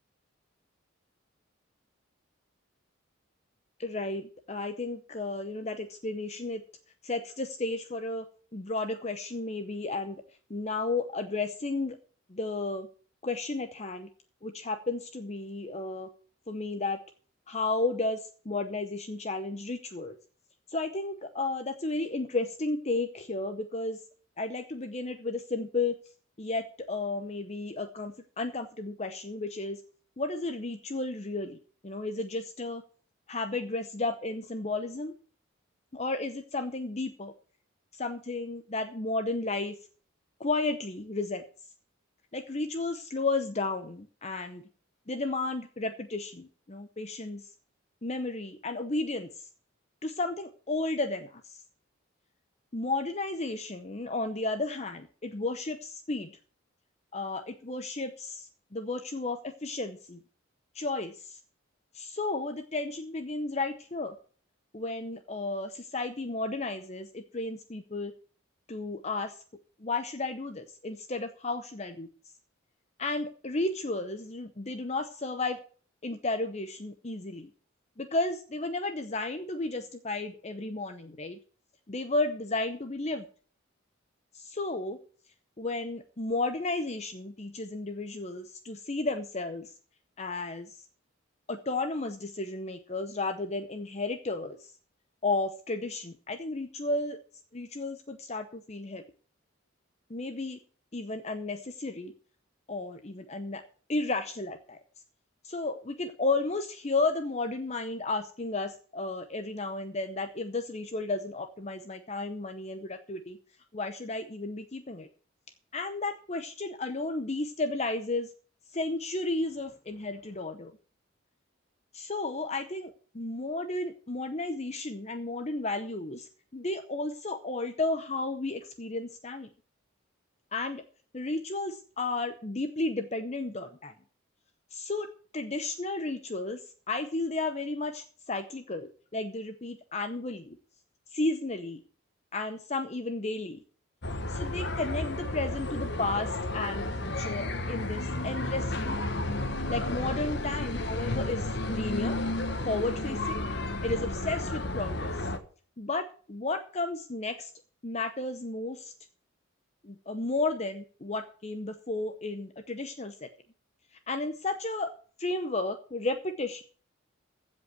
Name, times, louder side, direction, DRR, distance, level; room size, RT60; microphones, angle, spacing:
voice 1, 3.8-6.6 7.0-8.2 8.5-10.2 10.5-12.0 12.3-12.9 13.2-14.1 14.4-16.1 16.5-17.0 17.5-20.2 20.7-24.0 24.4-25.9 26.4-29.8 30.2-31.6 31.8-32.8 33.3-35.1 35.9-37.3 37.9-39.8 40.4-41.4 42.3-44.6 45.1-47.5 48.0-49.5 50.0-51.6 52.7-56.3 57.1-60.2 60.7-61.4 61.9-64.2 64.7-68.1 68.7-69.4 69.8-72.1 73.0-75.6 76.0-77.5 78.0-81.4 81.9-83.2 84.3-85.0 85.6-89.7 90.2-90.8 91.5-94.7 95.2-97.2 97.5-99.0 100.1-100.6 100.9-102.1 102.7-103.6 103.9-104.8 105.4-113.4 113.7-115.1 115.7-118.3 118.7-120.7 121.9-129.5 130.5-130.8 131.1-133.9 134.7-135.1 135.3-136.6 136.9-140.6 141.1-141.8 142.3-143.6 144.3-149.0 149.7-152.2 152.6-153.4 153.8-155.3 155.8-157.5 157.8-158.9 159.8-163.3 164.1-164.9 165.2-166.6, left 2 dB, 30° left, 8 dB, 0.7 m, -33 dB
sound 1, 144.0-155.4, left 2 dB, 55° left, 1.3 m, -32 dB
15.5 x 5.3 x 8.1 m, 0.43 s
head